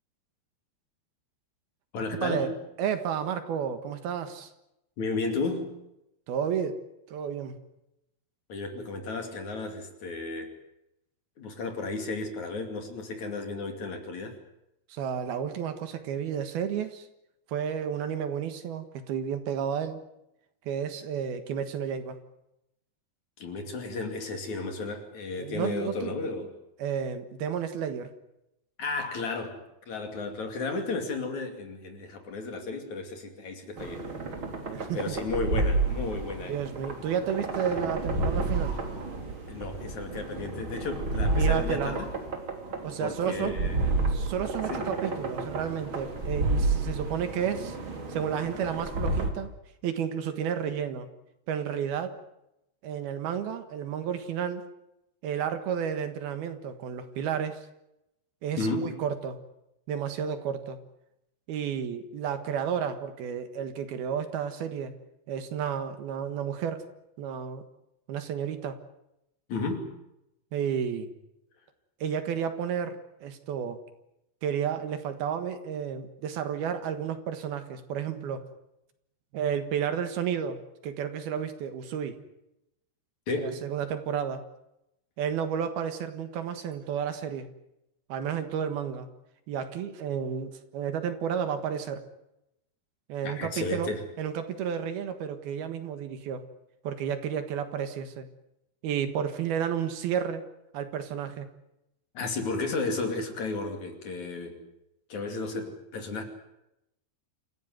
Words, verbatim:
Hola, ¿qué tal? Vale, epa, Marco, ¿cómo estás? Bien, bien, ¿tú? ¿Todo bien? ¿Todo bien? Oye, me comentabas que andabas este, buscando por ahí series para ver, no, no sé qué andas viendo ahorita en la actualidad. O sea, la última cosa que vi de series fue un anime buenísimo, que estoy bien pegado a él, que es eh, Kimetsu no Yaiba. Kimetsu, ese, ese sí no me suena. Eh, No, ¿tiene no otro te- nombre o? eh, Demon Slayer. Ah, claro, claro, claro, claro. Generalmente me sé el nombre en, en- en japonés de las series, pero ese sí, ahí sí te fallé. Pero sí, muy buena, muy buena, Dios ¿eh? mío, ¿tú ya te viste la temporada final? No, esa me queda pendiente. De hecho, la empecé a ver muy Míratela. tarde O sea, solo son, porque... solo son ocho Sí. capítulos, realmente. Eh, y se supone que es, según la gente, la más flojita y que incluso tiene relleno. Pero en realidad, en el manga, el manga original, el arco de, de entrenamiento con los pilares es muy Ujú. corto, demasiado corto. Y la creadora, porque el que creó esta serie es una, una, una mujer, una, una señorita. Ujú. Y ella quería poner esto, quería, le faltaba me- eh, desarrollar algunos personajes. Por ejemplo, el pilar del sonido, que creo que se lo viste, Usui, en la Sí. segunda temporada. Él no vuelve a aparecer nunca más en toda la serie, al menos en todo el manga. Y aquí, en, en esta temporada, va a aparecer en un Ah, capítulo, en excelente. un capítulo de relleno, pero que ella mismo dirigió, porque ella quería que él apareciese. Y por fin le dan un cierre al personaje. Ah, sí, porque eso, eso, eso cae gordo, que, que, que a veces no sé, personal.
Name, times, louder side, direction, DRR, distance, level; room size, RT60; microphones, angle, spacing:
voice 1, 1.9-2.5 5.0-5.7 8.5-10.5 11.4-14.4 23.4-26.5 28.8-34.0 34.9-36.6 39.5-42.1 43.0-43.9 44.7-44.8 58.6-59.0 69.5-69.9 83.3-83.6 93.2-94.1 102.1-104.6 105.1-106.2, left 3 dB, 50° left, 5 dB, 3.7 m, -33 dB
voice 2, 2.8-4.5 6.3-6.8 7.1-7.6 14.9-17.1 17.5-20.0 20.7-22.2 25.4-26.1 26.8-28.1 34.7-35.2 36.5-38.8 41.3-42.0 42.8-43.6 44.1-47.8 48.1-49.5 49.8-51.1 51.5-52.2 52.8-54.6 55.2-57.6 58.4-59.4 59.9-60.8 61.5-64.9 65.3-66.8 67.2-67.6 68.1-68.8 70.5-71.1 72.0-73.8 74.4-78.5 79.3-82.2 83.4-84.4 85.2-87.5 88.1-89.1 89.5-92.0 93.1-93.9 94.2-96.4 96.8-98.3 98.8-100.4 100.7-101.5, right 8 dB, 70° right, 9 dB, 3.4 m, -31 dB
sound 1, 33.8-49.3, right 3 dB, 35° right, 3.4 m, -30 dB
28.0 x 15.0 x 9.4 m, 0.87 s
omnidirectional pair, 4.7 m